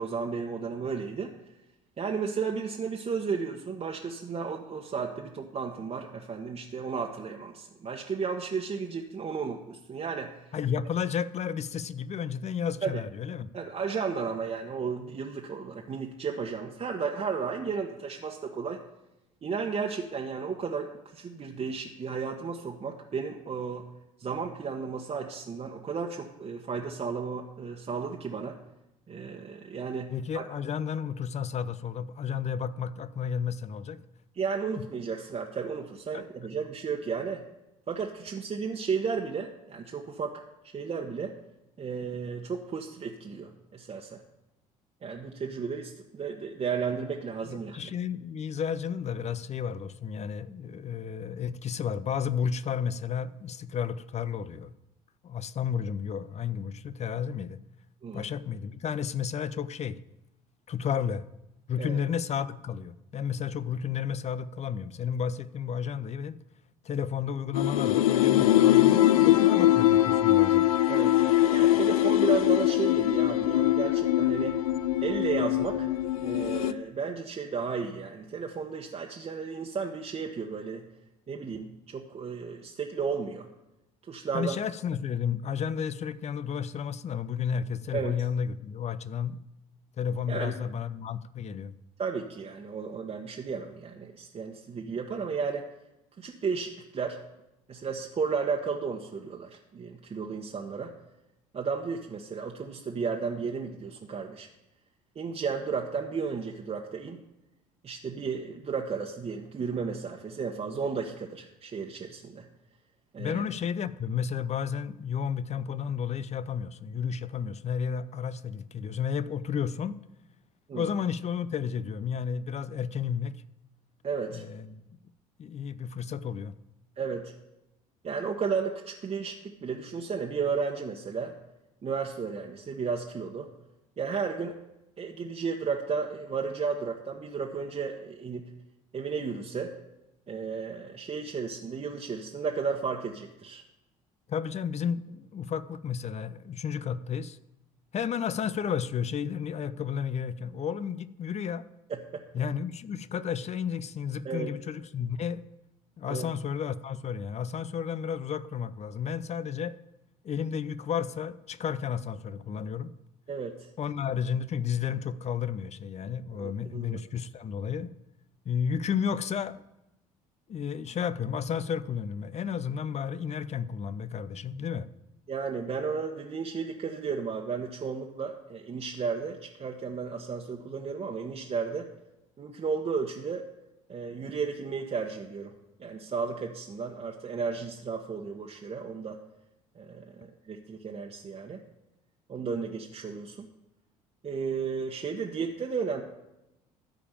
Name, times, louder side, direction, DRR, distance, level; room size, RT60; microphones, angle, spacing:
voice 1, 0.0-1.3 2.0-10.3 12.8-13.0 13.5-18.8 19.4-23.9 24.2-28.6 29.1-30.4 34.4-37.4 37.9-40.4 40.7-41.3 41.8-44.2 45.0-47.9 58.0-58.3 61.8-62.0 70.9-74.6 75.0-75.9 76.2-80.8 81.3-83.5 84.1-84.5 87.9-88.1 90.3-90.5 92.0-95.7 96.2-97.2 97.7-100.9 101.5-104.5 105.1-107.2 107.8-112.5 113.1-113.4 120.7-120.9 124.0-124.4 127.0-127.3 128.0-131.3 131.8-133.5 134.0-134.6 135.0-138.5 138.9-139.7 140.3-143.6 151.9-152.2 154.2-154.5 156.1-156.3 163.3-163.7 166.3-167.0 175.3-181.9 182.4-183.4 183.9-185.5 185.8-189.2 189.7-191.6 192.3-193.5 194.2-196.0, right 5 dB, 35° right, 1 dB, 1.4 m, -33 dB
voice 2, 10.5-13.5 30.1-34.0 34.8-34.9 36.1-36.2 47.4-54.7 55.2-57.6 58.1-60.0 60.7-61.3 61.7-66.4 66.8-70.7 84.3-89.4 90.0-91.7 113.2-120.0 120.7-123.4 124.3-124.8 125.4-126.5 144.3-147.4 147.9-151.7 152.3-155.4 156.0-159.8 160.2-162.9 163.8-167.9 168.4-169.6 170.5-174.9, left 7 dB, 40° left, 15 dB, 0.7 m, -32 dB
sound 1, 67.5-76.7, left 13 dB, 85° left, 0.5 m, -22 dB
13.5 x 5.1 x 8.8 m, 0.91 s
hypercardioid pair, 60°, 18 cm